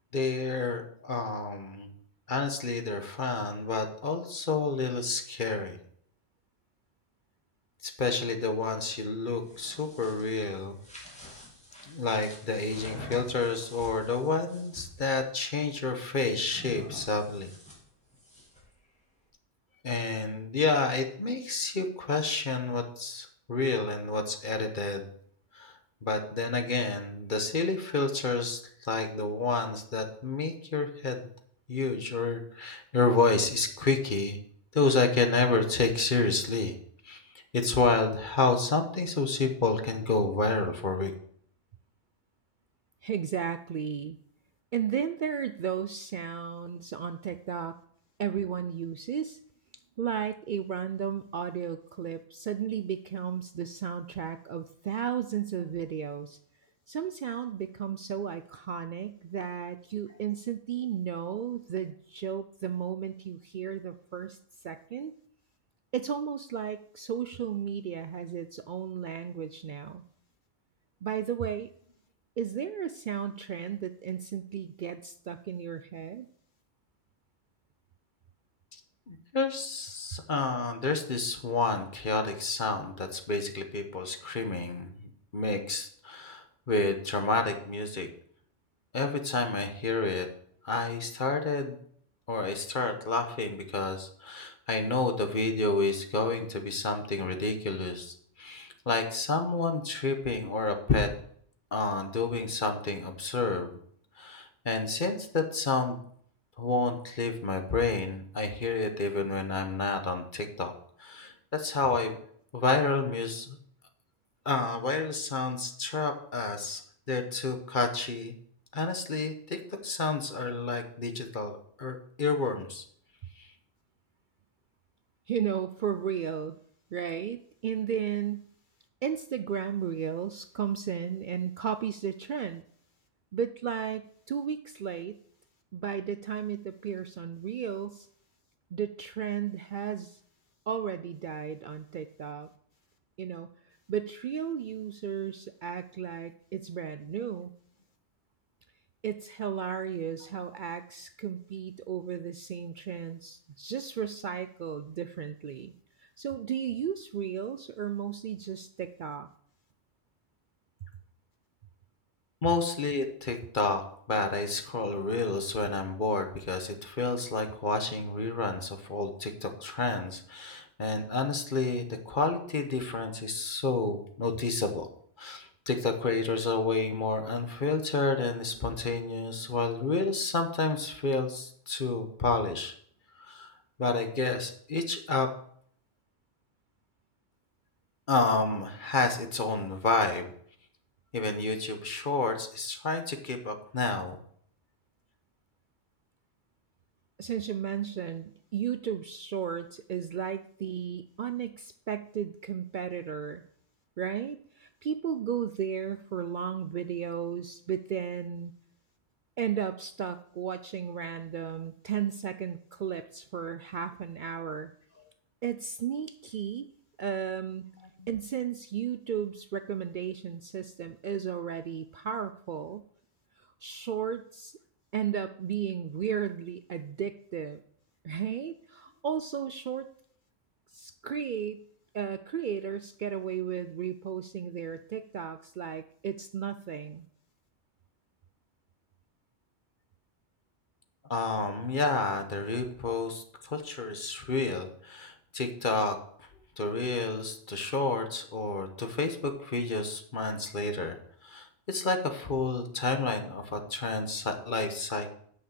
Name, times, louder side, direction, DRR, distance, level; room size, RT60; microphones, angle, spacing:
voice 1, 0.1-1.9 2.3-5.8 7.8-10.8 11.2-11.4 11.8-17.5 19.8-25.1 25.5-25.7 26.0-31.3 31.7-34.4 34.7-36.8 37.0-37.2 37.5-41.1 79.1-84.9 85.3-88.1 88.9-90.3 90.6-91.8 92.3-101.1 101.7-103.7 104.2-106.0 106.6-110.7 111.0-112.2 112.5-113.6 114.4-116.8 117.1-118.3 118.7-122.8 123.4-123.5 150.4-150.5 162.4-174.9 175.2-182.7 183.2-183.5 183.8-185.3 188.1-190.3 191.1-194.2 218.0-218.1 241.1-246.0 246.6-251.0 251.2-255.1, left 3 dB, 45° left, 6 dB, 1.3 m, -30 dB
sound 1, 9.3-15.0 16.4-18.7, left 2 dB, 5° left, 2.9 m, -47 dB
voice 2, 43.0-44.2 44.7-47.8 48.2-49.4 50.0-56.4 56.9-64.4 64.6-65.1 65.9-70.0 71.0-71.7 72.4-76.3 125.3-126.6 126.9-128.5 129.0-132.6 133.3-135.2 135.7-138.1 138.7-140.2 140.7-142.5 143.2-143.5 143.9-147.5 149.0-155.7 156.0-159.3 197.2-203.4 204.0-208.5 209.4-214.7 215.4-216.7 217.0-217.6 218.1-222.8 223.4-224.5 224.9-227.6 228.0-229.9 230.7-231.6 231.9-237.1, right 8 dB, 60° right, 10 dB, 0.5 m, -34 dB
8.6 x 6.6 x 7.5 m, 0.62 s
omnidirectional pair, 1.2 m